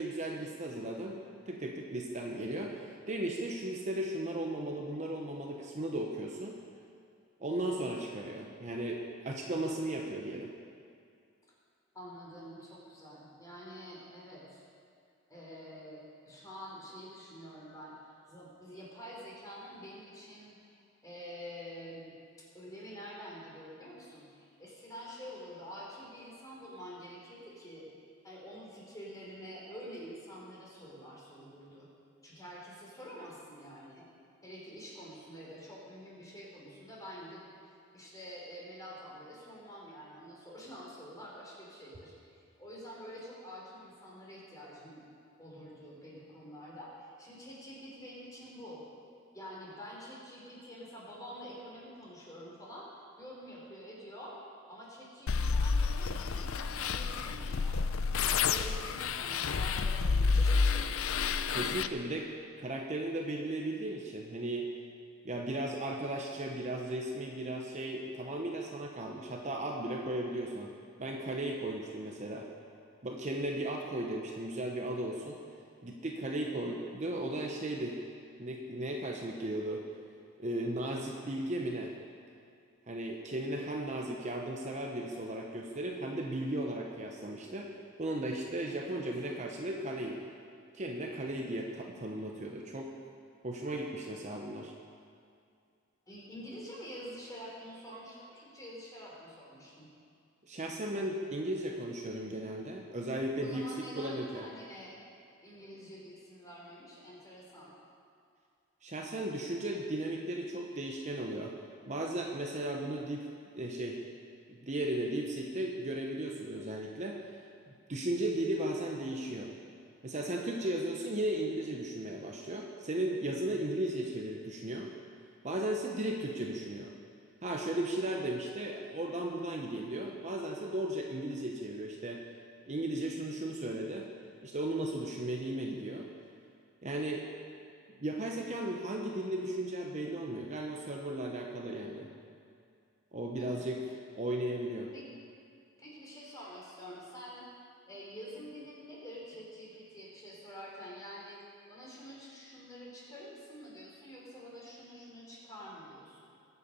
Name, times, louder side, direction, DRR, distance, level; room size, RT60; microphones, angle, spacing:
voice 1, 0.0-6.6 7.4-10.5 61.5-62.3 62.6-64.7 65.2-70.7 71.0-72.5 73.0-75.4 75.8-78.0 78.4-79.8 80.4-81.9 82.9-87.7 88.0-90.2 90.7-92.9 93.4-94.7 100.5-104.5 108.8-111.5 111.9-113.2 113.6-114.0 114.5-117.2 117.9-119.5 120.0-124.9 125.4-126.9 127.4-132.2 132.7-134.1 134.4-136.1 136.8-137.3 137.9-142.1 143.1-144.9, right 1 dB, 35° right, 1 dB, 0.9 m, -36 dB
voice 2, 11.9-14.6 15.3-18.0 18.3-22.2 22.5-27.9 28.2-31.9 32.2-34.1 34.4-37.4 37.9-45.0 45.4-48.8 49.3-54.4 54.7-57.8 58.2-60.9 88.7-89.5 96.1-99.9 103.4-105.0 105.4-107.7 143.4-143.7 144.9-145.1 145.8-147.4 147.9-151.4 151.7-156.3, equal, 15° left, -5 dB, 3.6 m, -47 dB
sound 1, 55.3-61.9, left 5 dB, 85° left, 0.6 m, -30 dB
20.5 x 8.4 x 5.4 m, 2.3 s
head